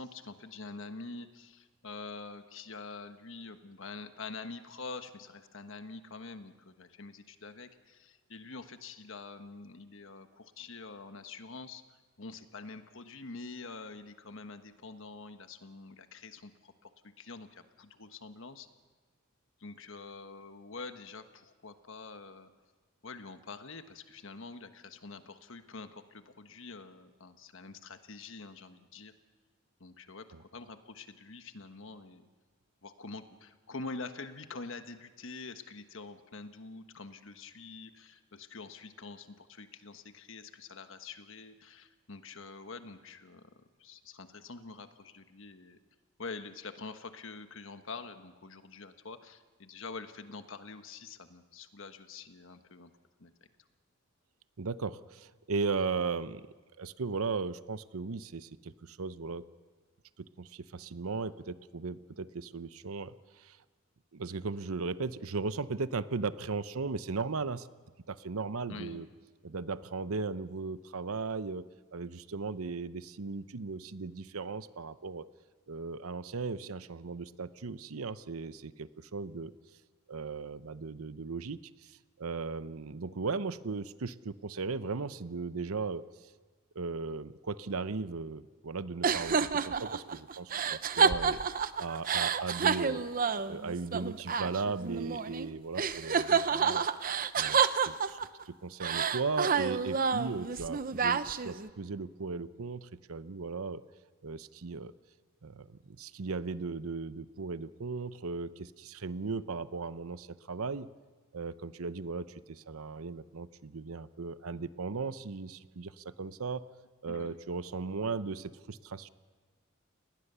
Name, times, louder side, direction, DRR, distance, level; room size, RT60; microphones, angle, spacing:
voice 1, 0.0-18.7 19.6-22.5 23.0-29.1 29.8-32.3 32.8-43.4 43.8-45.8 46.2-52.9 53.2-53.3 68.6-69.1 117.1-117.4, left 4 dB, 65° left, 9 dB, 1.3 m, -46 dB
voice 2, 54.6-56.5 56.8-59.5 60.2-63.6 64.1-67.7 68.1-69.1 69.4-75.3 75.7-79.5 80.1-86.3 86.7-91.4 91.8-93.0 93.5-96.9 97.3-98.2 98.5-103.8 104.2-104.9 105.4-110.9 111.3-116.6 117.0-119.1, right 4 dB, 80° right, 15 dB, 0.8 m, -37 dB
sound 1, 89.0-95.5 95.8-98.4 98.8-101.7, right 6 dB, 40° right, 0.7 m, -29 dB
29.5 x 20.0 x 6.9 m, 1.4 s
head